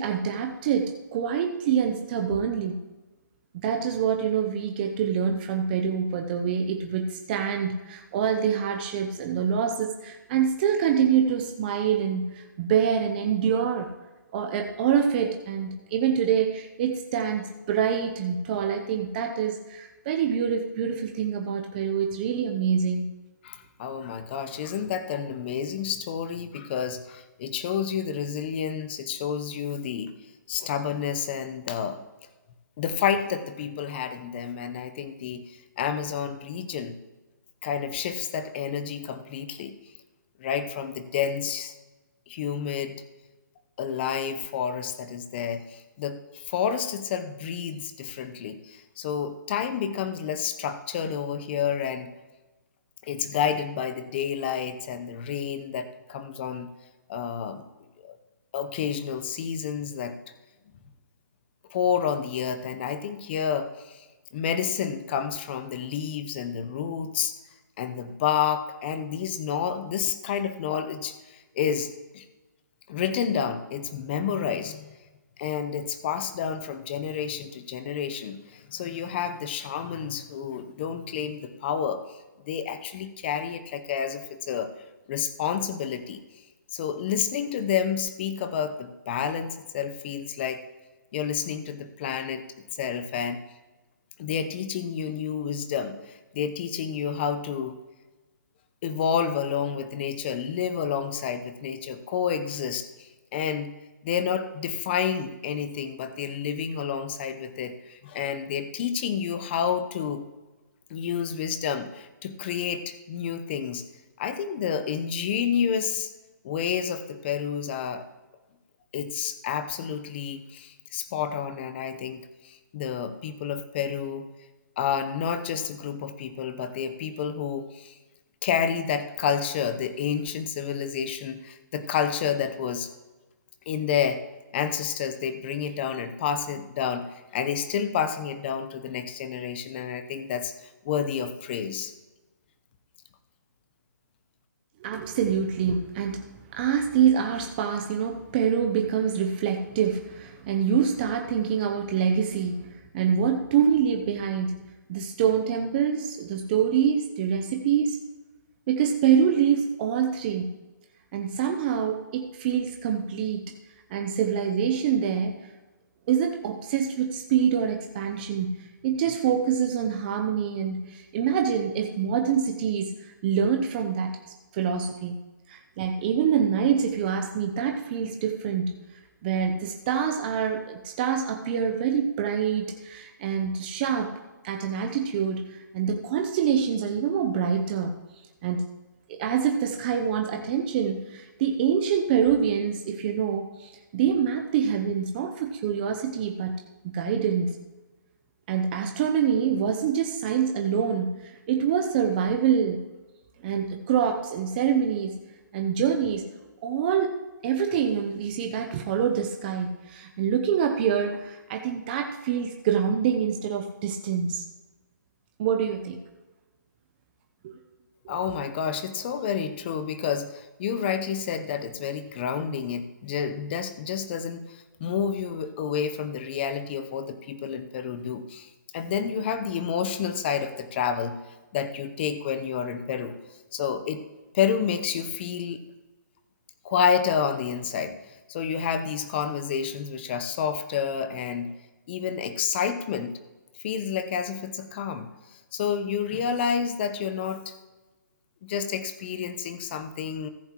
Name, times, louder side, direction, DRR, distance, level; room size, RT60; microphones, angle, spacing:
voice 1, 0.0-2.8 3.5-13.9 14.3-23.1 144.8-158.0 158.7-160.5 161.1-163.5 163.9-165.3 166.1-174.2 174.5-175.2 175.5-178.8 179.2-184.1 184.4-187.9 188.4-188.7 189.1-197.6 198.5-202.8 203.4-205.2 205.5-206.3 206.6-207.2 207.4-214.4 215.4-216.0 217.4-217.6 218.0-218.1, right 8 dB, 30° right, 3 dB, 0.7 m, -25 dB
voice 2, 23.4-30.1 30.5-32.0 32.8-36.9 37.6-39.7 40.4-41.7 42.3-43.0 43.8-52.1 53.0-56.7 57.1-57.6 58.0-58.1 58.5-60.1 61.7-64.1 64.3-67.3 67.8-72.2 72.9-74.9 75.4-82.2 82.5-84.7 85.1-86.2 86.7-90.6 91.1-92.4 92.8-93.4 94.2-97.7 98.8-103.7 104.0-110.2 110.9-113.8 114.2-116.1 116.4-118.1 118.9-124.3 124.8-127.9 128.4-132.9 133.7-134.2 134.5-137.1 137.3-141.9 218.1-231.1 231.5-233.2 233.5-234.0 234.3-235.6 236.6-238.0 238.3-241.5 241.9-243.1 243.6-247.5 248.4-250.3, left 8 dB, 35° left, 10 dB, 0.8 m, -29 dB
15.0 x 8.0 x 3.0 m, 1.2 s
hypercardioid pair, 150°, 10 cm